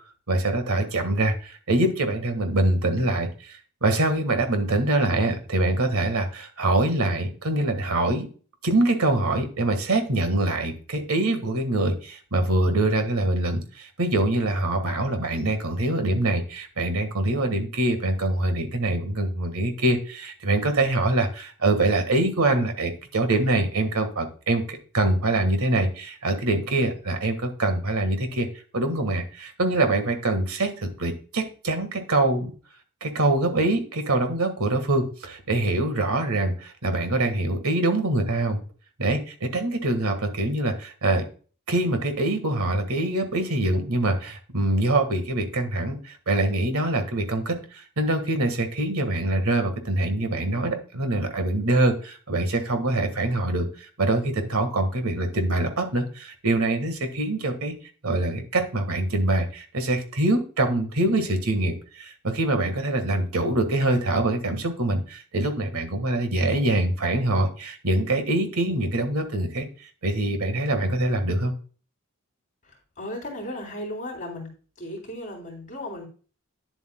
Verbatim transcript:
và sau đó thở chậm ra để giúp cho bản thân mình bình tĩnh lại. Và sau khi mà đã bình tĩnh trở lại á, thì bạn có thể là hỏi lại, có nghĩa là hỏi chính cái câu hỏi để mà xác nhận lại cái ý của cái người mà vừa đưa ra cái lời bình luận. Ví dụ như là họ bảo là bạn đang còn thiếu ở điểm này, bạn đang còn thiếu ở điểm kia, bạn cần hoàn thiện cái này, bạn cần hoàn thiện cái kia. Thì bạn có thể hỏi là "Ừ, vậy là ý của anh là ở chỗ điểm này em cần phải em cần phải làm như thế này, ở cái điểm kia là em có cần phải làm như thế kia, có đúng không ạ?" Có nghĩa là bạn phải cần xác thực để chắc chắn cái câu cái câu góp ý, cái câu đóng góp của đối phương để hiểu rõ rằng là bạn có đang hiểu ý đúng của người ta hông. Để để tránh cái trường hợp là, kiểu như là, ờ, khi mà cái ý của họ là cái ý góp ý xây dựng nhưng mà, ừm, do bị cái việc căng thẳng, bạn lại nghĩ đó là cái việc công kích, nên đôi khi nó sẽ khiến cho bạn là rơi vào cái tình trạng như bạn nói đó, có nghĩa là, à, bạn đơ và bạn sẽ không có thể phản hồi được, và đôi khi thỉnh thoảng còn cái việc là trình bày lắp bắp nữa. Điều này nó sẽ khiến cho cái, gọi là, cái cách mà bạn trình bày nó sẽ thiếu trong thiếu cái sự chuyên nghiệp. Và khi mà bạn có thể là làm chủ được cái hơi thở và cái cảm xúc của mình, thì lúc này bạn cũng có thể dễ dàng phản hồi những cái ý kiến, những cái đóng góp từ người khác. Vậy thì bạn thấy là bạn có thể làm được hông? Ờ, cái cách này rất là hay luôn á, là mình chỉ, kiểu như là, mình lúc mà mình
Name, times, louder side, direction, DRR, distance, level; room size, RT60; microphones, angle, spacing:
voice 1, 0.3-8.3 8.6-28.5 28.7-32.5 33.0-38.6 39.0-41.2 41.7-57.7 58.0-69.6 70.0-71.5, right 2 dB, 80° right, 7 dB, 1.6 m, -24 dB
voice 2, 72.6-74.5 74.8-76.1, left 1 dB, 35° left, 0 dB, 3.3 m, -35 dB
10.0 x 7.6 x 2.3 m, 0.39 s
head